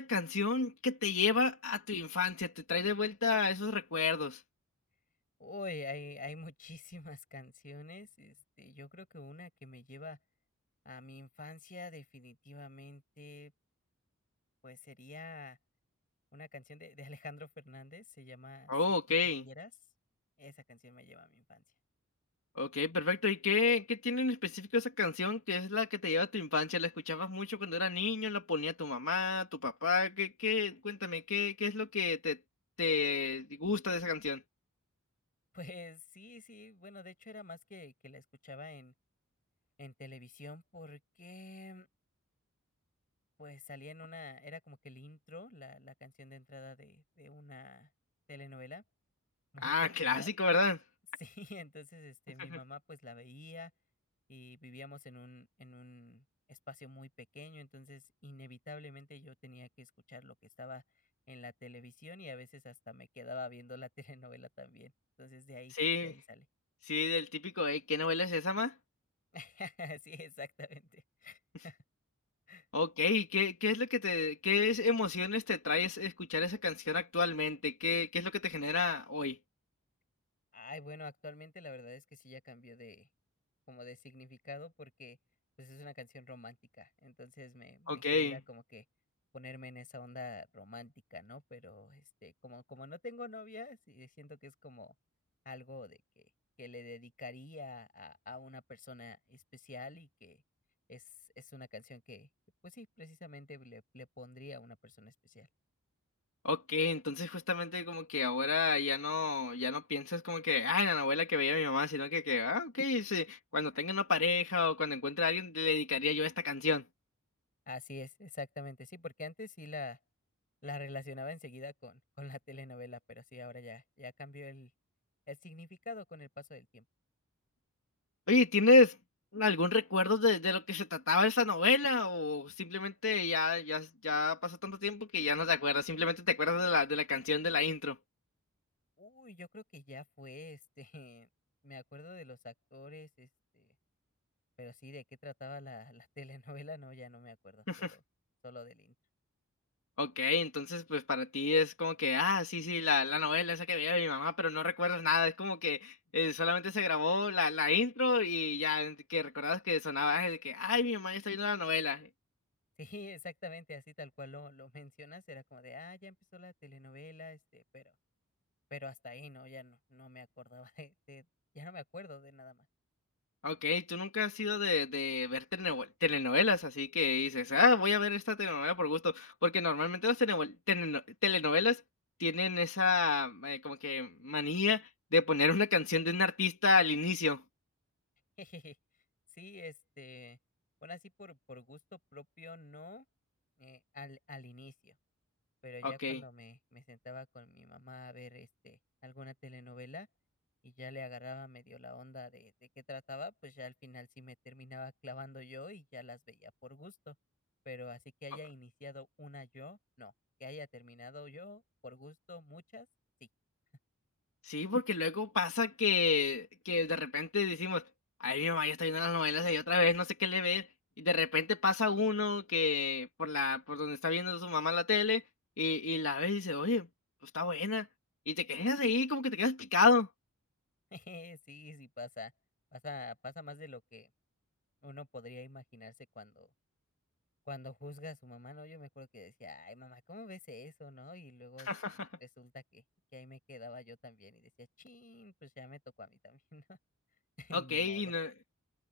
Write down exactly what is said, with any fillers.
canción que te lleva a tu infancia, te trae de vuelta esos recuerdos? Uy, hay hay muchísimas canciones, este, yo creo que una que me lleva a mi infancia definitivamente, pues, sería una canción de de Alejandro Fernández, se llama Si Oh, tú okey. supieras, esa canción me lleva a mi infancia. Okey, perfecto, ¿y qué qué tiene en específico esa canción que es la que te lleva a tu infancia? ¿La escuchabas mucho cuando eras niño, la ponía tu mamá, tu papá? ¿Qué qué? Cuéntame, ¿qué qué es lo que te te gusta de esa canción? Pues sí, sí, bueno, de hecho era más que que la escuchaba en en televisión porque pues salía en una era como que el intro, la la canción de entrada de de una telenovela muy Ah, popular. clásico, ¿verdad? Sí, entonces, este, mi mamá, pues, la veía y vivíamos en un en un espacio muy pequeño, entonces, inevitablemente yo tenía que escuchar lo que estaba en la televisión y a veces hasta me quedaba viendo la telenovela también. Entonces, de ahí de Sí, ahí sale. sí, del típico: "Ey, ¿qué novela es esa, ma?". Sí, exactamente. Okey, ¿qué qué es lo que te qué es emociones te trae es escuchar esa canción actualmente? ¿Qué qué es lo que te genera hoy? Ay, bueno, actualmente la verdad es que sí ya cambió de como de significado porque, pues, es una canción romántica. Entonces, me me genera Okey. como que ponerme en esa onda romántica, ¿no? Pero, este, como como no tengo novia, sí siento que es como algo de que que le dedicaría a a una persona especial y que es es una canción que, pues sí, precisamente le le pondría a una persona especial. Okey, entonces, justamente como que ahora ya no ya no piensas como que: "Ay, la novela que veía mi mamá", sino que que: "Ah, okey, sí, cuando tenga una pareja o cuando encuentre a alguien, le dedicaría yo esta canción". Así es, exactamente. Sí, porque antes sí la la relacionaba enseguida con con la telenovela, pero sí, ahora ya ya cambió el el significado con el paso del tiempo. Oye, ¿tienes algún recuerdo de de lo que se trataba esa novela o simplemente ya ya ya pasó tanto tiempo que ya no te acuerdas, simplemente te acuerdas de la de la canción de la intro? Uy, yo creo que ya fue, este, me acuerdo de los actores, este, pero sí, de qué trataba la la telenovela, no, ya no me acuerdo, solo solo del intro. Okey, entonces, pues, para ti es como que, ah, sí, sí, la la novela esa que veía mi mamá, pero no recuerdas nada, es como que, eh, solamente se grabó la la intro y ya, que recordabas que sonaba de que: "Ay, mi mamá ya está viendo la novela". Sí, exactamente, así tal cual lo lo mencionas, era como de: "Ah, ya empezó la telenovela", este, pero pero hasta ahí, ¿no? Ya no no me acordaba de de ya no me acuerdo de nada más. Okey, ¿tú nunca has sido de de ver telenovue telenovelas? Así que dices: "Ah, voy a ver esta telenovela por gusto", porque normalmente las telenovel teleno telenovelas tienen esa, eh, como que manía de poner una canción de un artista al inicio. Sí, este, bueno, así por por gusto propio no, eh, al al inicio, pero ya Okey. cuando me me sentaba con mi mamá a ver, este, alguna telenovela y ya le agarraba medio la onda de de qué trataba, pues ya al final sí me terminaba clavando yo y ya las veía por gusto, pero así que haya iniciado una yo, no, que haya terminado yo por gusto muchas, sí. Sí, porque luego pasa que que de repente decimos: "Ay, mi mamá ya está viendo las novelas ahí otra vez, no sé qué le ve", y de repente pasa uno que por la por donde está viendo su mamá la tele, y y la ve y dice: "Oye, pues está buena", y te quedas ahí, como que te quedas picado. Sí, sí pasa, pasa pasa más de lo que uno podría imaginarse cuando cuando juzga a su mamá, ¿no? Yo me acuerdo que decía: "Ay, mamá, ¿cómo ves eso?", ¿no? Y luego resulta que que ahí me quedaba yo también y decía: "Chin, pues ya me tocó a mí también", ¿no? Ni Okey, y modo. no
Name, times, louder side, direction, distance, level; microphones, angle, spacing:
voice 1, 0.0-4.4 18.7-19.4 22.6-32.4 32.8-34.4 49.6-50.8 52.5-52.6 65.7-66.1 66.8-68.7 72.7-79.4 87.9-88.4 106.4-116.8 128.3-129.0 129.3-138.0 147.7-148.0 150.0-162.1 173.4-181.8 182.2-187.4 195.8-196.2 214.4-217.8 218.2-220.7 221.0-225.2 225.6-226.9 227.2-227.9 228.3-230.1 241.6-242.1 247.5-248.3, left 4 dB, 65° left, 2.4 m, -30 dB
voice 2, 5.4-10.2 10.8-13.5 14.6-15.6 16.3-18.7 19.4-19.7 20.4-21.6 35.5-38.9 39.8-41.9 43.4-47.9 48.3-48.8 49.5-50.3 51.2-53.7 54.3-56.2 56.5-60.8 61.3-64.9 65.2-65.7 66.0-66.4 69.3-71.8 72.5-72.6 80.5-83.1 83.7-85.2 85.6-88.8 89.3-94.9 95.4-96.3 96.6-100.4 100.9-101.0 101.4-102.3 102.6-105.5 117.7-120.0 120.6-124.7 125.3-126.8 139.0-141.3 141.6-143.3 143.5-143.7 144.6-148.0 148.4-148.9 162.8-167.9 168.7-171.3 171.5-172.6 188.4-188.8 189.4-190.4 190.8-193.0 193.6-194.9 195.6-200.1 200.6-207.1 207.6-210.1 210.4-212.9 230.9-232.3 232.7-234.1 234.8-236.5 237.5-241.7 242.2-242.8 243.1-246.8 247.4-248.1, left 3 dB, 40° left, 7.9 m, -48 dB
head